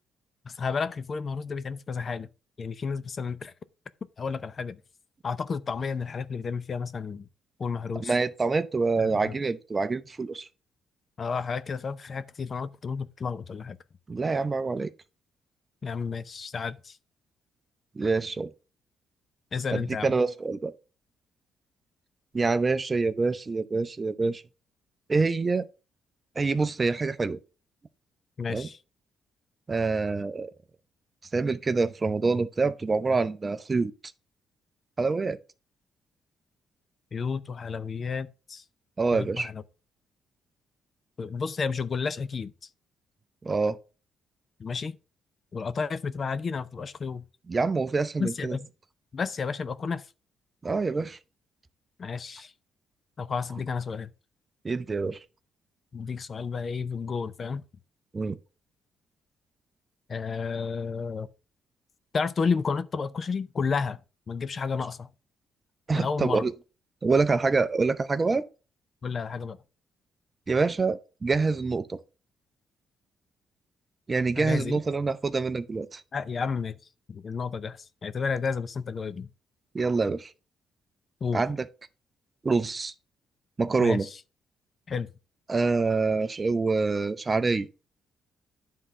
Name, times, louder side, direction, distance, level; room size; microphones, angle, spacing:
voice 1, 0.4-2.3 2.6-3.5 4.2-4.8 5.2-7.3 7.6-8.1 9.0-9.4 11.2-13.8 15.8-17.0 19.5-20.1 28.4-28.8 37.1-38.6 39.1-39.6 41.2-42.5 44.6-45.0 45.5-47.2 48.2-48.7 49.1-50.1 52.0-52.5 53.2-54.1 55.9-57.6 60.1-61.3 62.1-64.0 64.3-65.1 65.9-66.4 69.0-69.6 74.4-74.8 76.1-76.8 77.1-79.3 81.2-81.4 83.8-84.2 84.9-85.1, left 5 dB, 40° left, 0.6 m, -31 dB
voice 2, 8.0-10.5 14.1-14.9 18.0-18.5 19.7-20.7 22.3-24.4 25.1-25.7 26.4-27.4 28.5-28.7 29.7-30.5 31.3-33.9 35.0-35.4 39.0-39.5 43.4-43.8 47.5-48.6 50.6-51.2 54.6-55.2 58.1-58.4 65.9-66.5 67.0-68.4 70.5-72.0 74.1-76.0 79.7-80.3 81.3-81.7 82.4-82.9 83.6-84.1 85.5-87.7, right 4 dB, 30° right, 0.7 m, -26 dB
10.0 x 3.8 x 5.5 m
cardioid pair, 90°, 0 cm